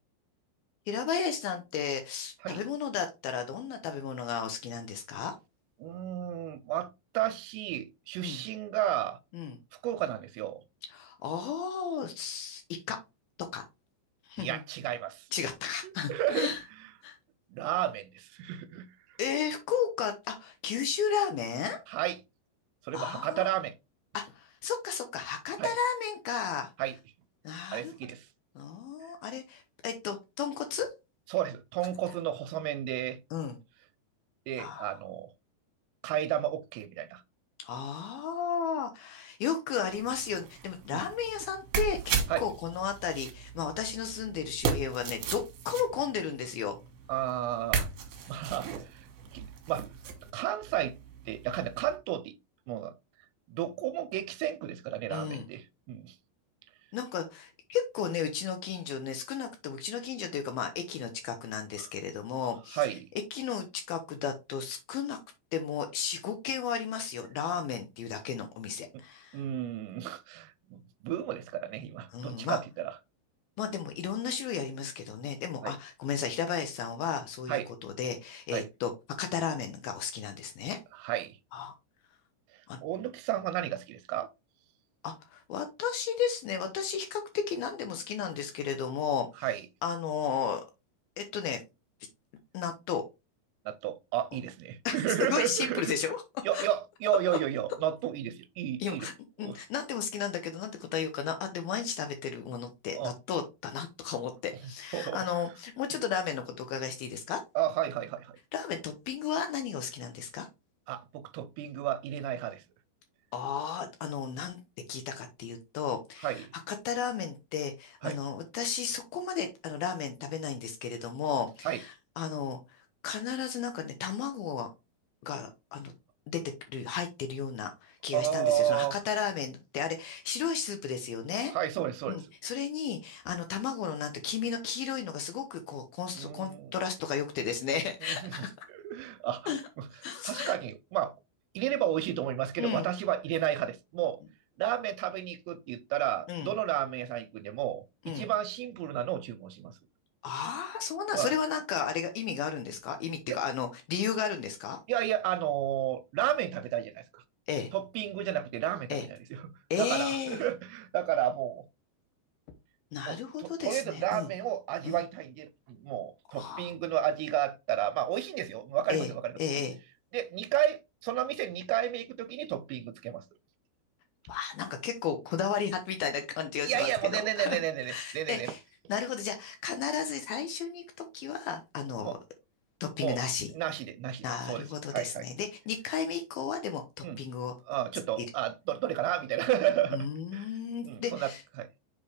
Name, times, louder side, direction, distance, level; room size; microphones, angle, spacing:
voice 1, 0.9-5.4 8.2-8.4 9.3-9.6 10.9-12.6 12.9-13.0 13.5-13.6 14.2-14.6 15.3-16.6 17.0-17.2 19.2-21.8 22.9-23.5 24.1-26.7 27.4-27.9 28.6-30.9 33.3-33.6 34.6-34.9 37.6-46.8 55.1-55.5 56.9-62.9 63.3-65.2 65.5-69.4 72.1-72.6 73.6-78.9 79.2-80.8 81.5-81.7 82.7-82.8 85.0-89.3 89.8-90.6 91.2-91.6 92.5-93.0 94.3-94.4 94.9-96.2 96.5-96.7 98.8-99.1 99.4-107.4 108.5-110.5 113.3-114.6 114.9-122.6 123.0-124.7 125.2-125.9 126.3-126.4 126.7-131.5 132.1-138.5 139.5-139.6 140.0-140.5 142.6-142.9 146.3-146.5 148.1-148.3 150.2-154.8 157.5-157.7 158.9-159.1 159.7-160.4 162.9-164.3 164.8-165.0 166.3-166.7 168.9-169.1 169.4-169.7 174.3-177.6 177.9-178.6 178.9-182.2 182.8-183.5 184.2-187.5 188.2-188.3 189.9-191.4, left 7 dB, 75° left, 2.4 m, -34 dB
voice 2, 5.8-9.2 9.8-10.6 14.4-15.3 15.8-16.5 17.5-18.9 21.9-22.2 22.8-23.8 25.6-25.7 26.8-27.0 27.7-28.3 31.3-33.2 34.5-35.3 36.0-37.2 40.9-41.0 42.3-42.4 47.1-47.9 48.3-49.1 49.3-49.9 50.3-51.0 51.3-52.4 52.7-52.9 53.5-56.2 62.7-63.1 68.9-69.0 69.3-73.0 75.6-75.8 77.5-77.7 78.5-78.7 81.0-81.4 82.8-84.3 89.4-89.6 93.7-95.9 96.4-99.1 99.4-99.6 102.9-103.1 104.9-105.2 107.6-108.4 110.9-112.6 116.2-116.5 118.0-118.2 121.6-121.8 128.1-129.0 131.5-132.3 136.2-136.7 138.2-139.5 139.8-139.9 140.2-141.1 141.6-144.2 144.6-149.8 151.1-151.3 153.3-153.4 154.9-157.2 157.7-159.5 159.8-161.7 163.1-169.6 170.1-173.2 176.6-178.5 182.0-182.2 183.0-183.2 183.5-185.3 187.0-187.2 187.7-190.5 190.9-191.3 191.6-191.7, right 13 dB, 85° right, 2.7 m, -32 dB
sound 1, 39.9-50.3 50.6-52.0, right 6 dB, 70° right, 2.9 m, -36 dB
7.4 x 4.9 x 3.3 m
omnidirectional pair, 5.0 m